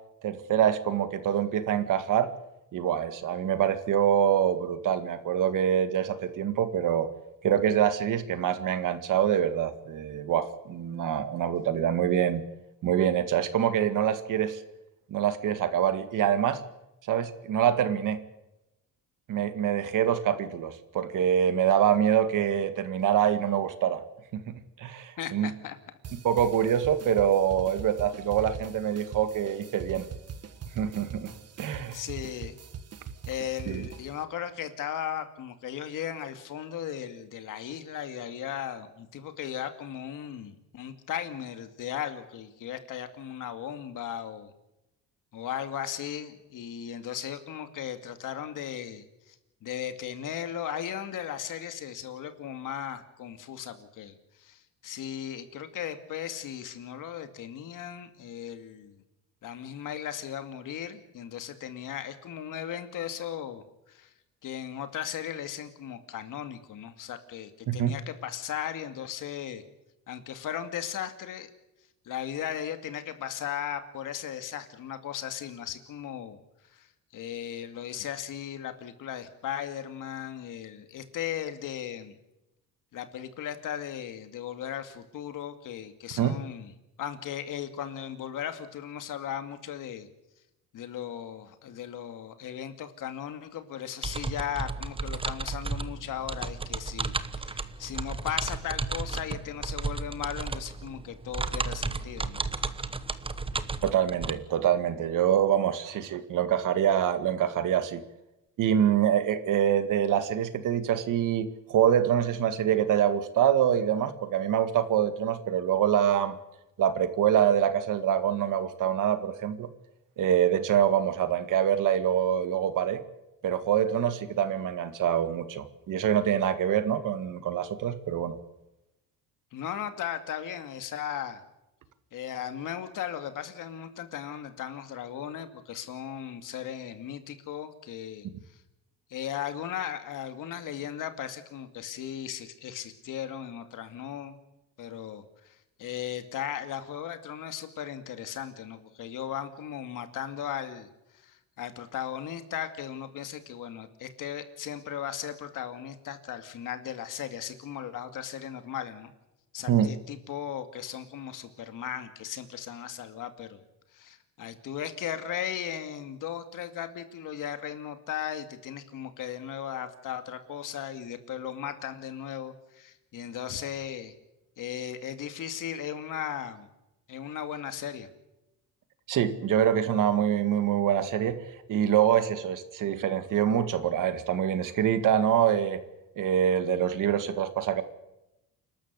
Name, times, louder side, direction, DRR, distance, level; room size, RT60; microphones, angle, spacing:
voice 1, 0.2-2.3 2.7-7.1 7.4-12.4 12.8-14.6 15.1-16.6 17.1-18.2 19.3-24.0 24.8-25.5 26.2-30.1 30.8-31.3 31.6-32.0 33.7-33.8 67.7-67.9 86.2-86.4 103.8-108.0 108.6-116.4 116.8-119.7 120.2-123.0 123.4-128.4 159.7-159.9 179.1-181.4 181.7-185.8 186.2-187.8, right 10 dB, 70° right, 11 dB, 2.1 m, -25 dB
voice 2, 25.2-25.8 31.9-32.6 33.3-44.5 45.3-49.4 49.6-59.0 59.4-64.1 64.4-69.6 70.1-71.5 72.1-76.4 76.7-76.9 77.1-82.2 82.9-86.7 87.0-90.1 90.7-102.4 129.5-131.4 132.1-138.3 139.1-144.4 144.8-150.9 151.2-159.1 159.5-163.6 163.9-174.1 174.6-176.7 177.1-178.1, left 10 dB, 70° left, 9 dB, 2.4 m, -37 dB
sound 1, 26.0-34.2, right 6 dB, 50° right, 1.7 m, -42 dB
sound 2, 94.0-104.3, right 3 dB, 15° right, 1.1 m, -33 dB
28.5 x 13.0 x 8.2 m, 0.93 s
cardioid pair, 115°, 33 cm